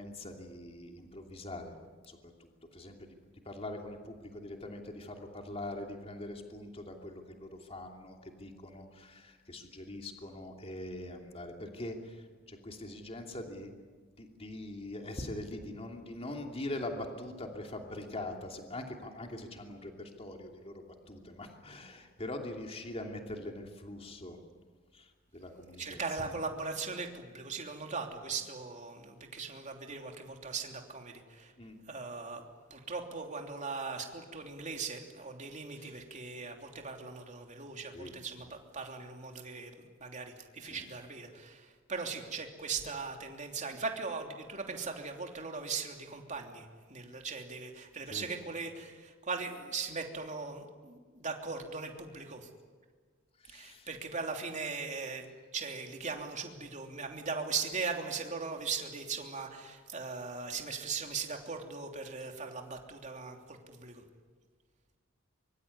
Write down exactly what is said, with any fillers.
di improvvisare soprattutto, per esempio di, di parlare con il pubblico direttamente, di farlo parlare, di prendere spunto da quello che loro fanno, che dicono, che suggeriscono e andare, perché c'è questa esigenza di, di, di essere lì, di non, di non dire la battuta prefabbricata, se, anche, anche se hanno un repertorio di loro battute, ma però di riuscire a metterle nel flusso della comunicazione. Cercare la collaborazione del pubblico, sì, l'ho notato questo, perché sono andato a vedere qualche volta la stand-up comedy. Mm. Uh, purtroppo quando la ascolto in inglese ho dei limiti, perché a volte parlano in modo veloce, a volte insomma parlano in un modo che magari è difficile da capire. Però sì, c'è questa tendenza, infatti ho addirittura pensato che a volte loro avessero dei compagni, nel, cioè delle, delle persone che quelle, quali si mettono d'accordo nel pubblico. Perché poi alla fine cioè, li chiamano subito, mi dava questa idea come se loro avessero dei, insomma, uh, si fossero messi d'accordo per fare la battuta col pubblico.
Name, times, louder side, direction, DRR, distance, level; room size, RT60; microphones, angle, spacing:
voice 1, 0.0-1.7 2.0-3.1 3.5-13.7 14.2-24.4 24.9-26.4 28.3-28.4 31.5-31.8 35.8-36.0 37.9-38.1 38.4-38.5 40.7-40.9 48.1-48.3 53.4-53.9, left 1 dB, 30° left, 3 dB, 2.8 m, -43 dB
voice 2, 25.8-31.5 31.9-32.4 32.7-52.5 53.5-55.3 55.5-64.0, right 4 dB, 35° right, 3 dB, 3.2 m, -39 dB
24.5 x 24.0 x 9.9 m, 1.5 s
head